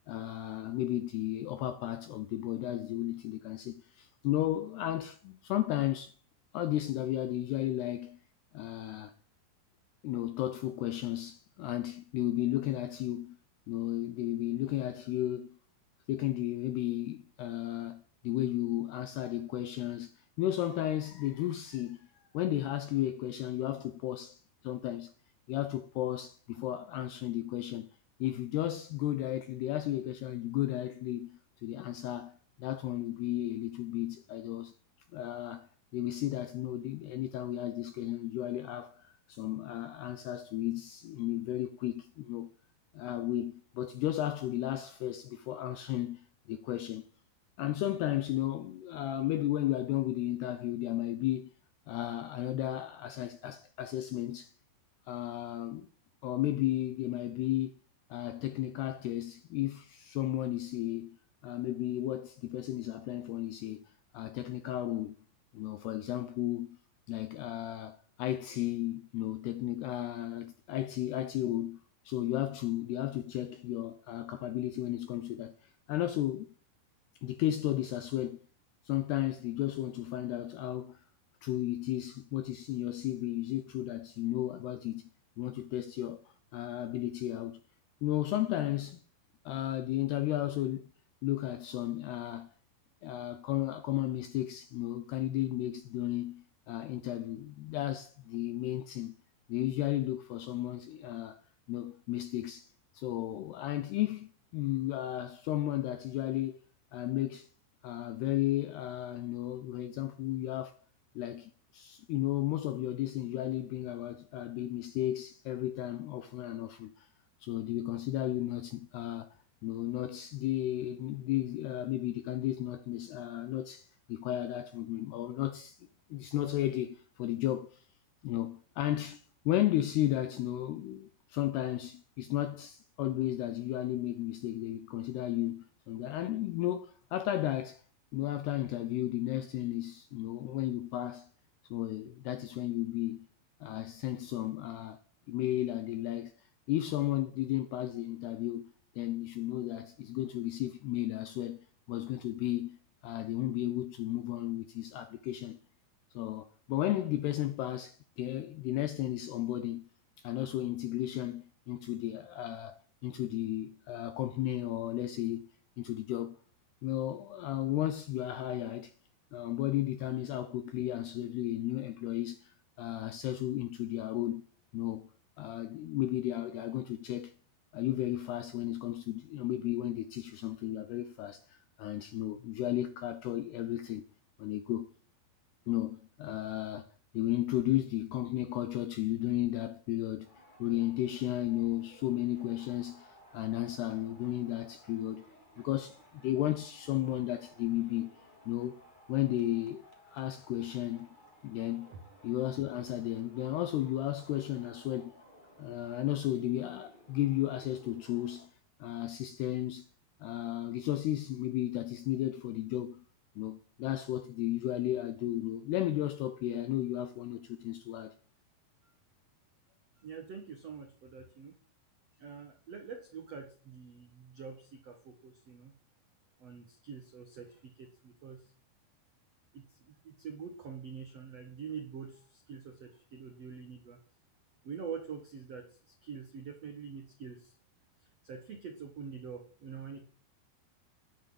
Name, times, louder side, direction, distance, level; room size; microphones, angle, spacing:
voice 1, 0.1-6.2 6.5-8.2 8.5-9.1 10.0-13.4 13.7-15.6 16.1-22.1 22.3-25.1 25.5-27.9 28.2-34.7 35.1-42.5 42.9-47.1 47.6-51.5 51.9-54.6 55.1-55.9 56.2-57.7 58.1-61.2 61.4-65.2 65.5-66.8 67.1-76.5 77.2-78.4 78.8-81.0 81.4-85.1 85.4-87.6 88.0-89.0 89.5-90.9 91.2-92.5 93.0-99.2 99.5-101.4 101.7-106.6 106.9-107.5 107.8-110.8 111.2-117.1 117.4-119.4 119.6-127.9 128.2-137.8 138.1-141.3 141.6-143.3 143.6-145.0 145.3-152.8 153.0-155.6 156.1-159.9 160.2-165.5 165.8-166.4 166.8-168.9 169.3-174.5 174.7-175.1 175.4-177.4 177.7-184.0 184.4-184.9 185.7-190.3 190.6-195.3 195.6-198.2 198.5-198.8 199.1-201.1 201.4-201.9 202.2-205.1 205.6-208.5 208.8-209.9 210.2-213.0 213.4-218.2, left 14 dB, 80° left, 2.4 m, -34 dB
sound 1, 190.2-208.5, left 1 dB, 15° left, 2.2 m, -59 dB
voice 2, 220.0-221.6 222.2-225.7 226.4-228.5 229.5-234.0 234.6-237.5 238.2-240.0, right 6 dB, 75° right, 1.5 m, -45 dB
12.0 x 9.6 x 7.8 m
omnidirectional pair, 5.7 m